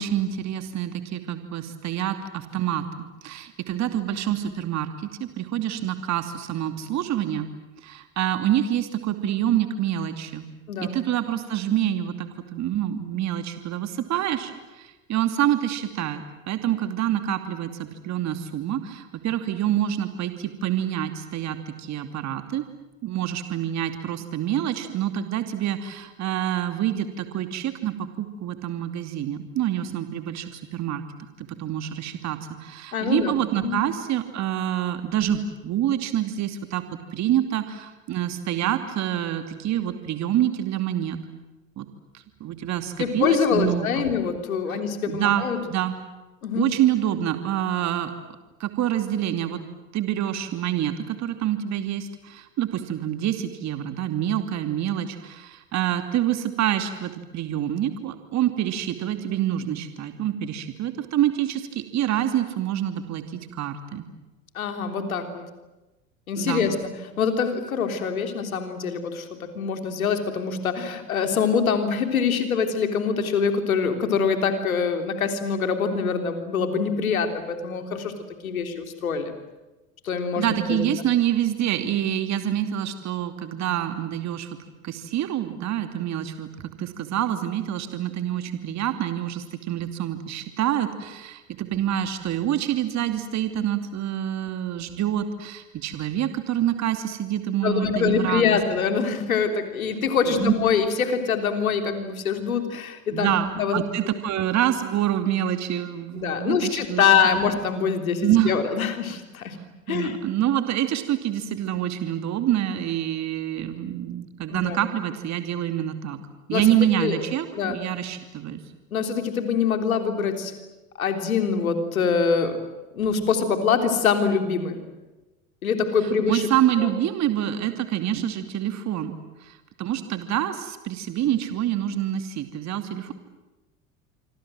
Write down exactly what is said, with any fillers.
очень интересные, такие как бы стоят автоматы. И когда ты в большом супермаркете приходишь на кассу самообслуживания, у них есть такой приемник мелочи. Да. И ты туда просто жмень, вот так вот, ну, мелочи туда высыпаешь, и он сам это считает. Поэтому, когда накапливается определенная сумма, во-первых, ее можно пойти поменять, стоят такие аппараты, можешь поменять просто мелочь, но тогда тебе э, выйдет такой чек на покупку в этом магазине. Ну, они в основном при больших супермаркетах, ты потом можешь рассчитаться. А, ну, Либо вот на кассе, э, даже в булочных здесь вот так вот принято, э, стоят э, такие вот приемники для монет. Вот у тебя Ты скопилось пользовалась, да, много. ими? Вот э, они тебе Да, помогают? да, Мгм. очень удобно. А, Какое разделение? Вот ты берешь монеты, которые там у тебя есть, ну, допустим, там десять евро, да, мелкая, мелочь. А, Ты высыпаешь их в этот приемник, он пересчитывает, тебе не нужно считать, он пересчитывает автоматически, и разницу можно доплатить картой. Ага, вот так вот. Да. Интересно. Вот это хорошая вещь на самом деле, вот что так можно сделать, потому что э, самому там пересчитывать или кому-то человеку, который- у которого и так э, на кассе много работ, наверное, было бы неприятно, поэтому хорошо, что такие вещи устроили, что им Да, можно такие есть, пользоваться. но не везде. И я заметила, что когда даешь вот кассиру, да, эту мелочь, вот как ты сказала, заметила, что им это не очень приятно, они уже с таким лицом это считают, и ты понимаешь, что и очередь сзади стоит, она э, ждет, и человек, который на кассе сидит, ему Правда, это это не в радость. неприятно, наверное. как-то. И ты хочешь домой, и все хотят домой, и как бы все ждут, и там Да, а а вот, ты такой раз, гору мелочи да, ну вытащил. считай, может там будет десять Ну, евро, да, считай. н- ну вот эти штуки действительно очень удобные, и когда Да. накапливается, я делаю именно так. Но Я не меняю на все-таки, чек, да, я рассчитываюсь. но все-таки ты бы не могла выбрать один вот, э, ну, способ оплаты самый любимый. Или такой Мой превыше самый всего. любимый бы это, конечно же, телефон, потому что тогда с- при себе ничего не нужно носить. Ты взял телефон,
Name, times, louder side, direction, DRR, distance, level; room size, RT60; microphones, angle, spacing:
voice 1, 0.0-4.9 5.2-7.5 7.8-10.5 10.8-22.6 23.0-31.0 31.4-41.2 41.8-41.9 42.4-44.1 44.7-44.8 45.1-46.0 46.6-48.1 48.6-49.6 49.9-64.0 66.4-66.6 80.4-84.5 84.8-98.6 100.2-100.5 103.1-107.4 108.2-108.5 109.9-116.2 116.5-118.6 126.3-129.1 129.4-133.1, right 11 dB, 40° right, 8 dB, 2.8 m, -26 dB
voice 2, 32.9-33.7 43.0-45.6 46.4-46.7 64.6-65.4 66.3-66.8 67.2-78.1 78.4-79.3 80.0-80.9 97.6-103.8 106.1-109.6 109.9-110.2 114.5-114.8 116.5-117.2 117.5-117.8 118.9-120.5 121.0-122.6 122.9-124.8 125.6-126.5 126.8-126.9, left 6 dB, 80° left, 6 dB, 3.5 m, -24 dB
26.5 x 25.5 x 7.7 m, 1.1 s
hypercardioid pair, 80°, 41 cm